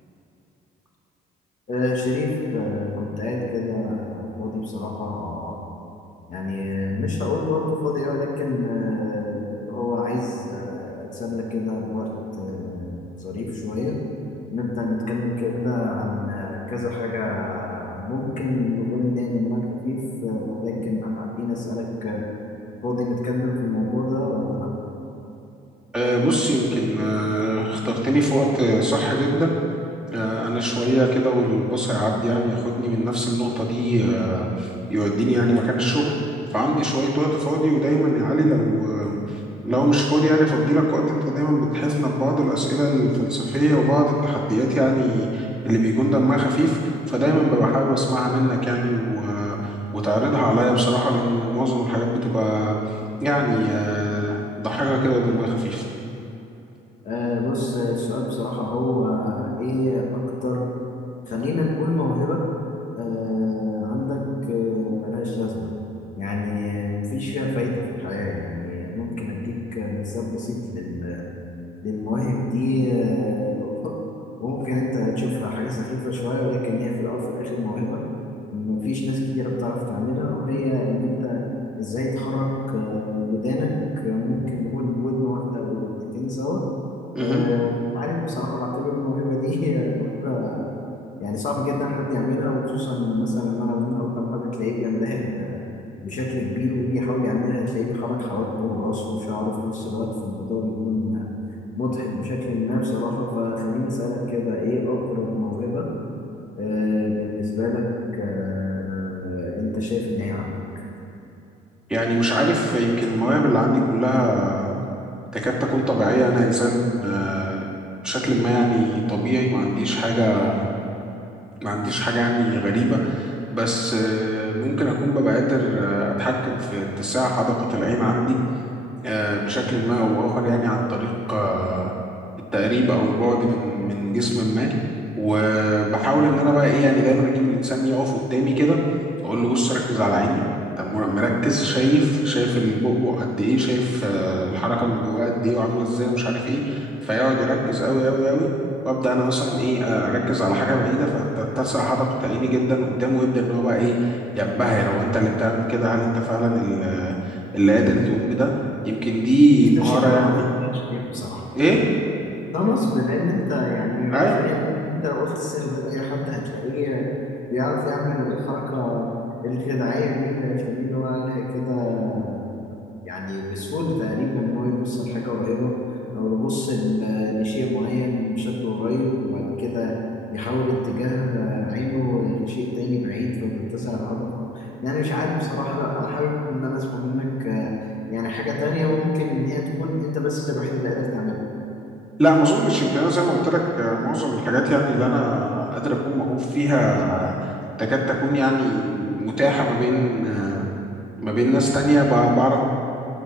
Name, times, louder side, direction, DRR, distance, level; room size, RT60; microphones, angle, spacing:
voice 1, 1.7-5.5 6.3-14.0 14.5-22.2 22.8-24.7 57.0-60.7 61.3-62.4 63.0-65.7 66.2-71.2 71.8-73.9 74.4-78.0 78.5-81.4 81.8-83.8 84.0-86.6 87.2-90.7 91.2-95.6 96.0-101.2 101.8-105.9 106.6-107.9 108.1-110.6 159.6-161.4 162.5-167.1 167.5-169.1 169.4-172.6 173.0-180.0 180.3-187.7 188.1-191.4, left 2 dB, 50° left, -2 dB, 1.6 m, -25 dB
voice 2, 25.9-29.5 30.1-36.1 36.5-46.8 47.1-55.9 87.2-87.4 111.9-114.8 115.3-117.6 118.0-120.7 121.6-128.4 129.0-131.9 132.5-134.7 135.2-138.8 139.2-140.4 140.8-148.5 148.8-158.5 158.8-160.4 161.5-161.8 164.1-164.4 192.2-200.6 201.2-202.6, equal, 5° right, -4 dB, 1.7 m, -21 dB
9.9 x 4.6 x 7.1 m, 2.9 s
cardioid pair, 110°, 17 cm